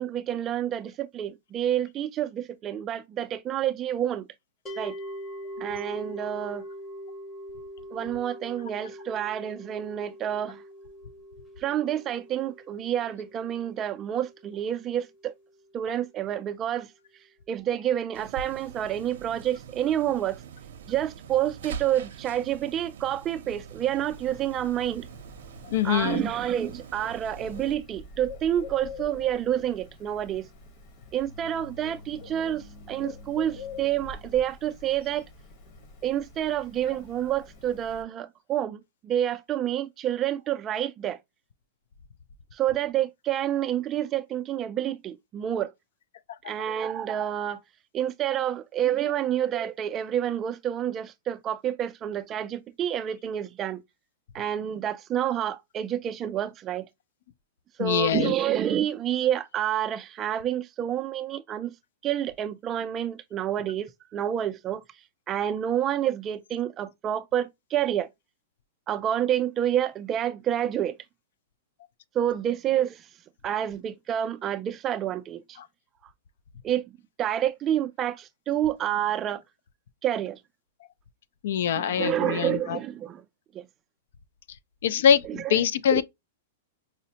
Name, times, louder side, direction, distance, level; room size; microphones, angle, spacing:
voice 1, 0.0-4.3 4.8-5.0 5.6-6.7 7.9-10.6 11.6-15.3 15.7-16.9 17.5-20.4 20.9-25.1 25.8-30.5 31.1-35.3 36.0-41.2 42.5-45.7 46.5-47.6 47.9-53.8 54.3-56.9 57.8-61.7 62.0-64.8 65.3-68.1 68.9-71.0 72.1-73.1 73.4-75.6 76.6-79.4 80.0-80.4 81.8-83.2 83.5-83.7 85.3-85.5 85.9-86.0, right 10 dB, 25° right, 0.3 m, -28 dB
sound 1, 4.7-15.8, equal, 10° left, 0.7 m, -43 dB
sound 2, 18.1-27.8, right 6 dB, 75° right, 0.6 m, -44 dB
Bird, 24.0-38.0, left 4 dB, 40° left, 1.1 m, -46 dB
voice 2, 25.7-26.3 57.8-58.3 81.4-82.8 84.8-86.0, left 8 dB, 70° left, 0.3 m, -23 dB
4.9 x 2.0 x 2.8 m
hypercardioid pair, 150°, 0 cm